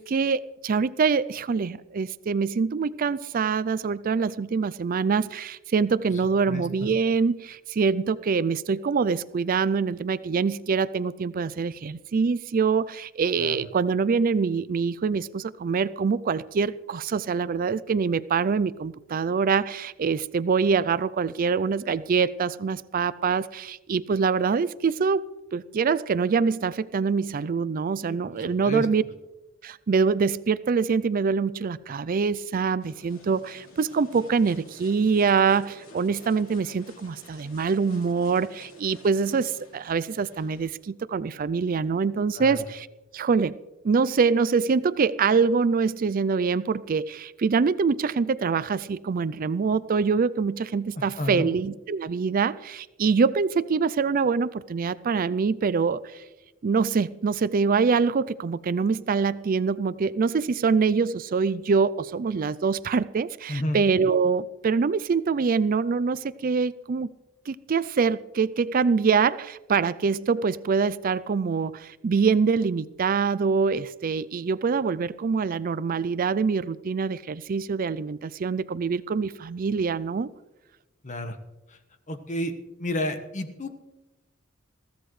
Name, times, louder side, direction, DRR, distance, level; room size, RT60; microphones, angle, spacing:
voice 1, 0.0-25.3 25.5-29.0 29.6-42.9 43.1-43.5 43.8-56.2 56.6-67.1 67.5-80.3, right 5 dB, 45° right, 17 dB, 0.4 m, -24 dB
voice 2, 6.5-6.9 13.4-13.6 28.1-28.9 42.3-42.6 50.9-51.5 63.5-63.8 81.0-81.4 81.7-81.8 82.1-82.5 82.8-83.7, left 1 dB, 40° left, 7 dB, 1.4 m, -31 dB
sound 1, 32.8-40.8, left 2 dB, 85° left, 3.0 m, -51 dB
21.5 x 15.5 x 3.2 m, 1.1 s
head